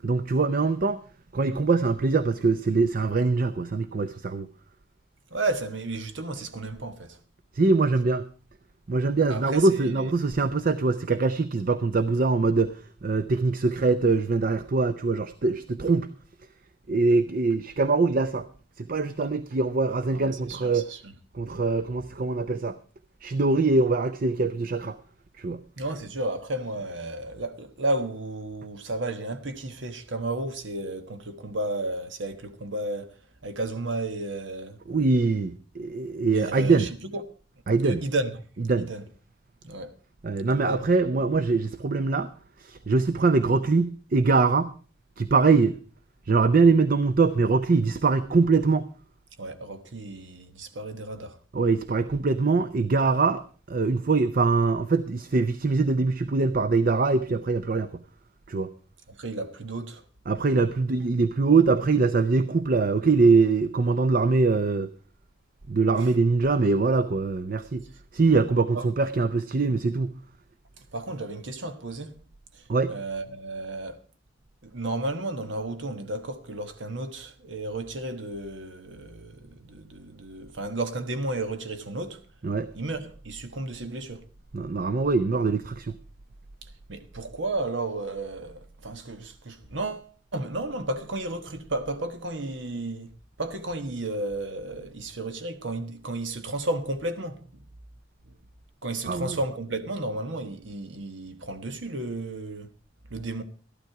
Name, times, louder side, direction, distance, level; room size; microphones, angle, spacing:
voice 1, 0.0-1.0 1.3-4.5 7.5-8.2 8.9-12.7 13.0-16.1 16.9-18.5 18.8-20.9 21.3-22.8 23.2-25.0 25.4-25.6 34.9-36.9 37.7-38.0 38.7-38.9 40.2-42.3 42.6-44.7 45.2-45.8 46.3-48.9 51.5-53.4 53.7-58.0 58.5-58.7 60.3-64.9 65.7-67.8 68.1-70.1 72.7-72.9 82.4-82.7 84.5-85.9 99.1-99.4, right 3 dB, 50° right, 0.6 m, -23 dB
voice 2, 5.3-7.2 9.3-10.1 20.1-21.1 25.8-33.2 33.4-34.8 36.3-37.2 37.8-38.3 38.8-39.0 39.6-39.9 40.5-41.4 49.4-51.4 59.1-60.0 66.0-66.1 68.7-68.8 70.8-72.2 72.5-74.0 74.6-82.2 82.7-84.2 86.6-93.1 93.4-97.6 98.8-102.7 103.1-103.4, right 2 dB, 80° right, 1.3 m, -33 dB
13.0 x 12.0 x 4.7 m
head